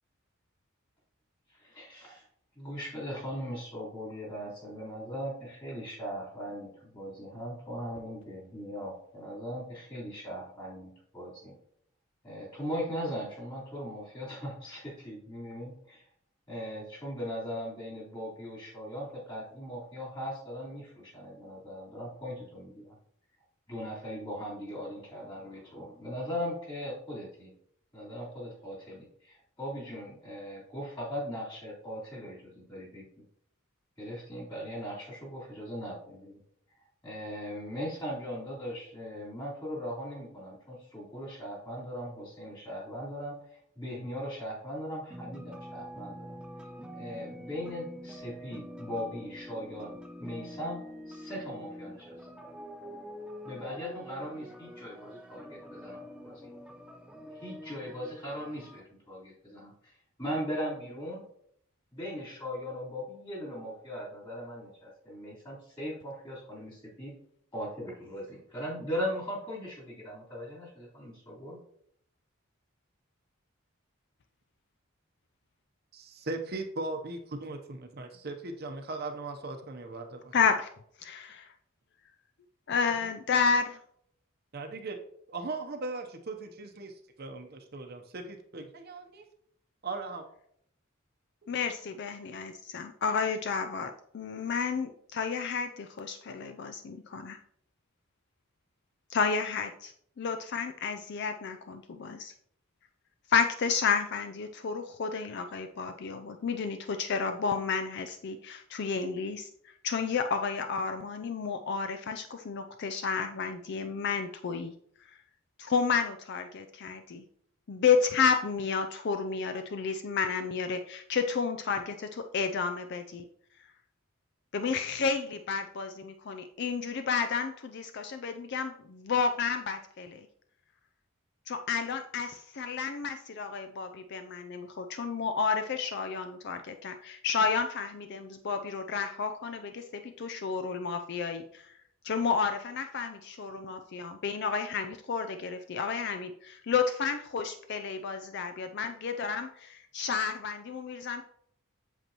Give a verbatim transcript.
گوش بده خانم سوگل، لحظه به نظرم که خیلی شهروندی تو بازی، هم تو هم این بهنیا به نظرم که خیلی شهروندی تو بازی. تو مایک نزن چون من تو رو مافیا دارم سپید، میدونی چون به نظرم بین بابی و شایان که قطعی مافیا هست، دارن میفروشن، به نظرم دارن پوینت تو میگیرن، دو نفری با هم دیگه آلین کردن روی تو. به نظرم که خودتی، به نظرم خودت قاتلی. بابی جون گفت فقط نقش قاتل رو اجازه داری بگی، گرفتیم بقیه نقشاشو گفت اجازه نداریم بگی. میسم جان داداش من تو رو رها نمی‌کنم چون سوگل رو شهروند دارم، حسین رو شهروند دارم، بهنیا رو شهروند دارم، حمیدم شهروند دارم. بین سپید، بابی، شایان، میسم سه تا مافیا نشسته. به بقیه‌تون قرار نیست هیچ جای بازی تارگت بزنم. بازی هیچ جای بازی قرار نیست بهتون تارگت بزنم. من برم بیرون، بین شایان و بابی یه دونه مافیا از نظر من نشسته. میسم سیف مافیاست، خانم سپید قاتل تو بازی. دارن دارن میخوان پوینتشو بگیرم. متوجه نشدی خانم سوگل؟ سپید، بابی، کدومتون میخواید؟ سپید جان میخواد قبل من صحبت کنی یا بعد؟ قبل. در نه دیگه. آها آها ببخشید تو تو چیز نیستی. من داشته بودم. سپید بگو. آره ها. مرسی بهنی عزیزم. آقای جواد، من تا یه حدی خوش پلی بازی میکنم، تا یه حدی. لطفاً اذیت نکن تو بازی. فکت شهروندی تو رو خود این آقای بابی آورد. میدونی تو چرا با من هستی توی این لیست؟ چون یه آقای آرمانی معارفش گفت نقطه شهروندی من تویی، تو منو تارگت کردی، به تب میاد تو رو میاره تو لیست، منم میاره که تو اون تارگت تو ادامه بدی. ببین خیلی بد بازی میکنی اینجوری، بعدن تو دیسکاشن بهت میگم واقعا بد پلی، چون الان اصلا مسیر آقای بابی به من نمیخورد، چون معارف شایان رو تارگت کرد. شایان فهمید امروز بابی رو رها کنه، بگه سپید تو شورول مافیایی، چون معارفه نفهمیدی شورول مافیا. به این آقای حمید خورده گرفتی. آقای حمید لطفاً خوش پلی بازی در بیاد. من دیگه دارم شهروندیمو میریزم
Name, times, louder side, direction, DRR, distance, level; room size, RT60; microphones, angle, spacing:
voice 1, 1.5-2.2 2.5-11.5 12.2-16.0 16.5-23.0 23.7-27.5 27.9-33.2 34.0-36.4 37.0-46.4 47.0-50.8 51.1-52.3 53.4-56.3 57.4-59.9 60.2-61.2 61.9-67.1 67.5-71.6, equal, 20° left, -5 dB, 3.6 m, -39 dB
sound 1, 45.1-58.8, equal, 5° right, 0.6 m, -46 dB
voice 2, 75.9-80.3 84.5-85.0 85.3-89.2 89.8-90.2, right 3 dB, 50° right, 5 dB, 0.8 m, -38 dB
voice 3, 80.3-80.7 81.1-81.2 82.7-83.6 91.5-97.4 99.1-99.9 100.2-102.3 103.3-109.5 109.8-114.7 115.6-117.2 117.7-123.2 124.5-130.2 131.5-141.6 142.0-151.2, left 5 dB, 55° left, 8 dB, 0.4 m, -31 dB
8.0 x 7.4 x 2.9 m, 0.69 s
head